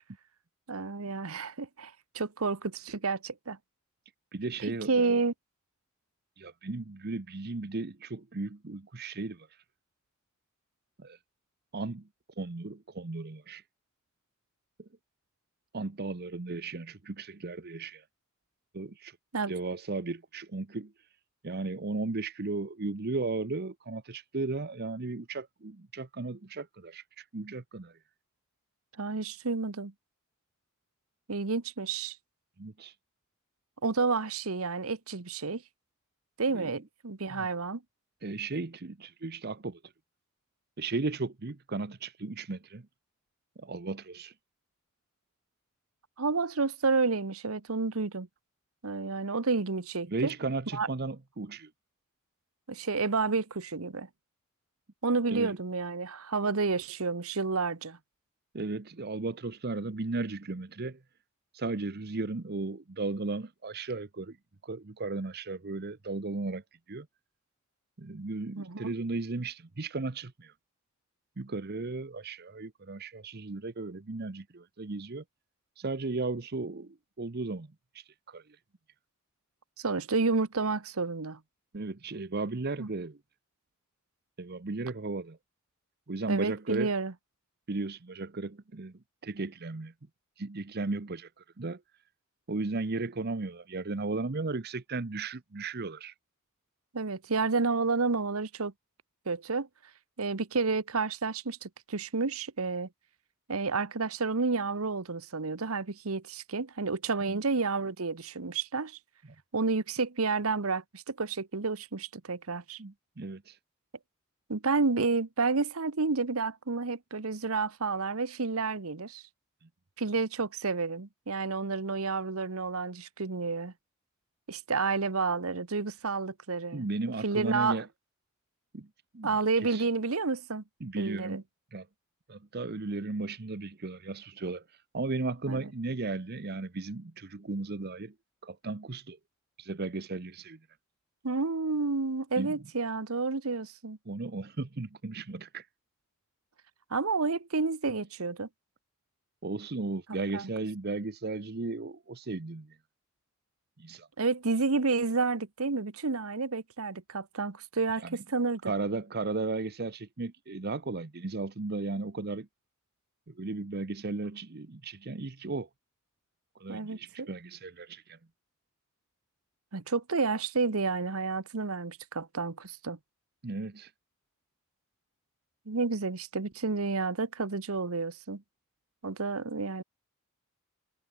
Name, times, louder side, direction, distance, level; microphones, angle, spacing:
voice 1, 0.7-3.6 4.6-5.3 19.3-19.5 29.0-29.9 31.3-32.2 33.8-35.6 36.4-37.8 46.2-48.3 48.8-50.3 50.7-50.9 52.7-54.1 55.0-58.0 68.5-68.9 79.8-81.4 82.8-82.9 86.3-87.1 96.9-98.7 99.3-99.7 100.2-102.9 103.5-109.0 109.5-112.8 114.5-119.2 120.0-123.7 124.5-126.9 127.2-127.8 129.2-130.6 131.0-131.4 135.5-135.6 141.2-144.0 146.9-148.5 150.3-150.4 154.2-158.7 166.7-167.3 169.7-173.0 175.7-178.4 179.0-179.8, right 4 dB, 90° right, 1.2 m, -30 dB
voice 2, 4.3-5.2 6.4-9.5 11.0-11.2 11.7-12.1 12.4-13.6 15.7-18.0 18.7-19.2 19.5-20.9 21.4-28.0 32.6-32.9 36.5-36.7 37.3-37.5 38.2-39.8 40.8-42.8 43.6-44.3 50.1-51.7 55.3-55.6 58.5-61.0 61.5-64.4 64.6-66.6 66.9-67.1 68.0-70.5 71.4-75.2 75.8-78.4 81.7-83.2 84.4-85.4 86.1-86.9 87.7-89.9 90.4-91.8 92.5-96.1 107.3-107.4 112.8-113.6 119.6-119.7 126.7-127.9 128.7-128.9 129.1-129.3 129.6-129.8 130.8-131.4 131.7-131.9 132.3-134.6 134.9-138.1 138.4-139.2 139.6-140.6 142.4-142.5 144.1-145.7 149.4-152.8 153.8-154.1 158.0-158.2 158.6-162.5 163.3-165.7 166.6-168.2 173.4-173.9, right 3 dB, 50° right, 0.9 m, -35 dB
head